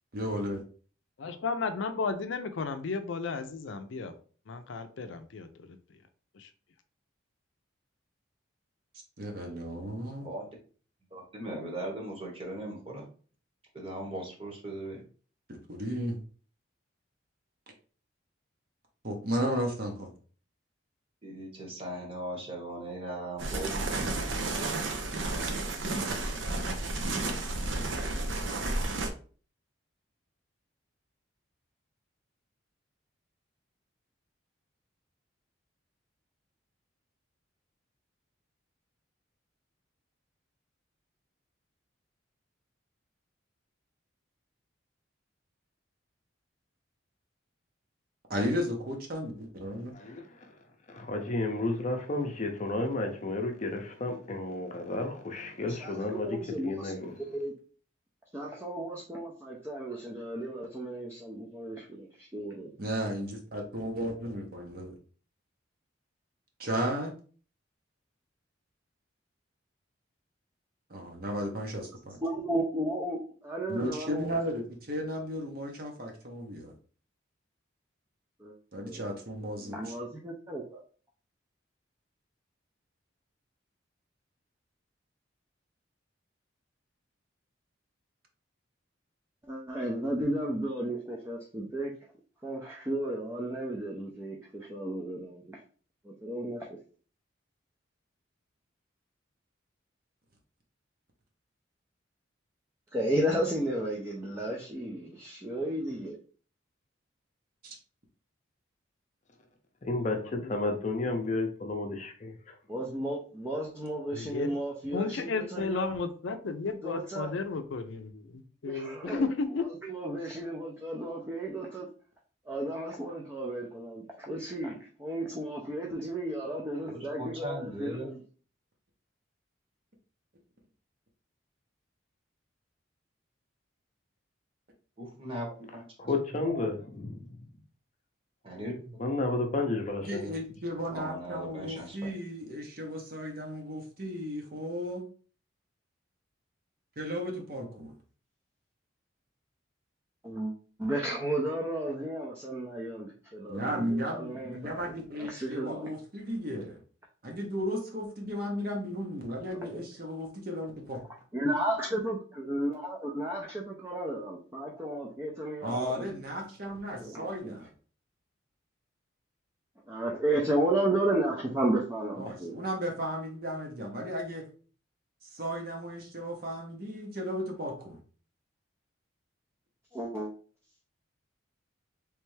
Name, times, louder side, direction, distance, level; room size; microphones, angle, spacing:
voice 1, 0.1-0.6 9.2-10.3 15.5-16.2 19.0-20.1 48.3-49.9 62.8-64.9 66.6-67.1 70.9-72.2 73.7-76.7 78.7-79.9 107.6-107.8 140.0-145.1 147.0-147.9 153.5-156.8 157.2-161.0 165.6-167.7 172.2-174.5 175.3-178.0, equal, 50° right, 1.0 m, -34 dB
voice 2, 1.2-4.1 4.5-5.7 6.4-6.5 109.9-110.5 111.0-111.1 114.1-114.6 114.9-119.6, left 4 dB, 75° left, 0.5 m, -34 dB
voice 3, 11.1-13.0 13.7-15.0 21.2-23.8 126.8-128.1 135.0-135.8 136.3-136.7 138.4-139.0 140.9-142.1, right 1 dB, 30° right, 1.2 m, -38 dB
sound 1, 23.4-29.1, right 2 dB, 75° right, 0.7 m, -32 dB
voice 4, 49.9-50.5 50.9-57.1 109.8-112.5 136.0-137.3 139.0-140.3, left 2 dB, 40° left, 0.6 m, -32 dB
voice 5, 55.7-56.9 57.3-57.5 58.3-62.7 72.2-74.3 78.4-78.6 78.8-79.1 79.6-80.8 89.5-91.9 92.4-95.6 96.0-96.7 102.9-106.2 112.7-116.0 116.8-117.3 118.6-121.9 122.4-128.2 150.2-150.5 150.8-154.9 155.2-155.9 159.5-159.8 161.3-166.1 167.0-167.6 169.9-172.6 179.9-180.3, right 1 dB, 15° right, 0.5 m, -33 dB
3.4 x 3.3 x 3.2 m
head